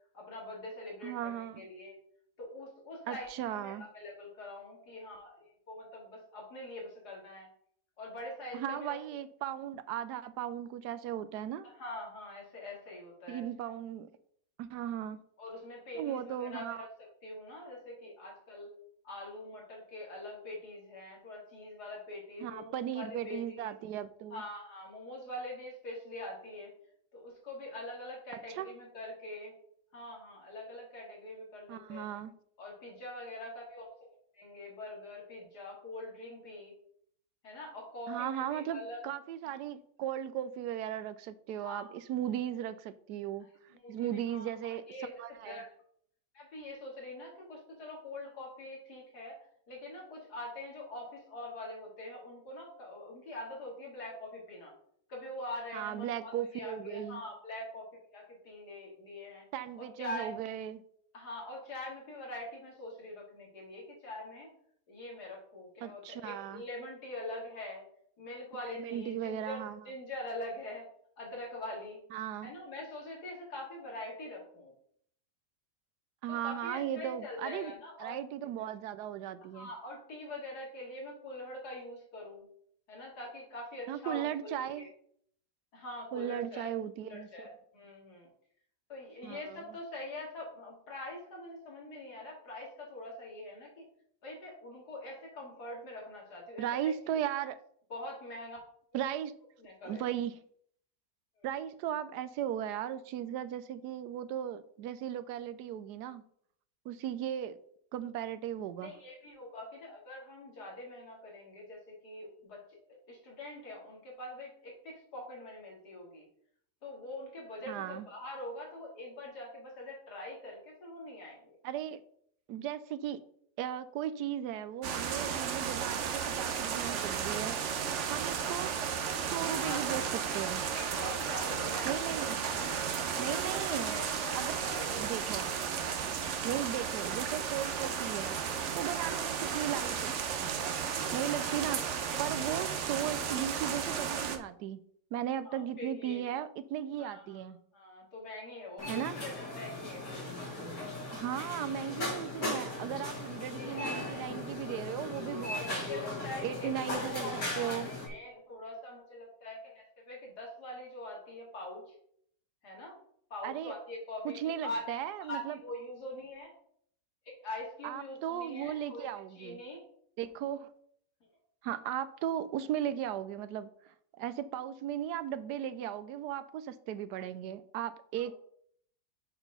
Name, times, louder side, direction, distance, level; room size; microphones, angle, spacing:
voice 1, 0.1-1.9 2.4-7.5 8.0-9.0 11.6-13.5 15.4-18.7 19.0-23.7 24.3-26.7 27.1-29.5 29.9-32.1 32.6-36.7 37.4-39.0 41.6-41.9 43.4-45.7 46.3-49.4 49.7-54.7 55.1-59.4 59.8-60.3 61.1-64.5 64.9-67.8 68.2-70.9 71.2-72.0 72.4-74.7 76.3-78.2 79.5-82.5 82.9-84.9 85.7-86.7 87.0-88.3 88.9-93.8 94.2-97.2 97.9-98.6 99.6-100.0 101.4-101.5 108.8-112.6 112.9-116.3 116.8-121.6 128.0-128.3 129.6-130.0 130.7-132.2 132.5-132.9 133.2-135.1 138.9-139.1 142.3-142.6 145.4-146.2 147.0-147.4 147.7-150.2 155.5-161.9 162.6-163.0 163.3-166.5 167.2-169.1 169.3-169.8, left 1 dB, 75° left, 2.9 m, -44 dB
voice 2, 1.0-1.6 3.1-3.9 8.5-11.7 13.3-14.1 14.6-15.2 15.9-16.9 22.4-24.4 28.6-28.7 31.7-32.3 38.1-44.8 45.2-45.6 55.7-57.2 59.5-60.8 65.8-66.6 68.8-69.8 72.1-72.5 76.2-77.7 78.0-79.7 83.9-84.9 86.1-87.5 89.2-89.6 96.6-97.6 98.9-99.3 99.8-100.4 101.4-106.2 106.8-107.6 107.9-108.9 117.7-118.1 121.6-122.0 122.5-123.2 123.6-127.6 128.1-128.7 129.3-130.0 130.3-130.7 131.9-132.4 133.2-134.0 134.4-134.6 135.0-135.5 136.4-138.4 138.8-140.5 141.1-141.9 142.2-144.8 145.1-147.6 148.9-149.2 151.1-155.9 156.4-157.9 163.4-163.7 164.2-165.6 167.8-169.6 170.2-170.7 171.6-178.3, right 10 dB, 85° right, 1.2 m, -37 dB
sound 1, 124.8-144.4, right 7 dB, 55° right, 0.9 m, -34 dB
sound 2, 148.8-158.1, left 2 dB, 60° left, 3.3 m, -38 dB
6.9 x 4.3 x 5.4 m
omnidirectional pair, 1.7 m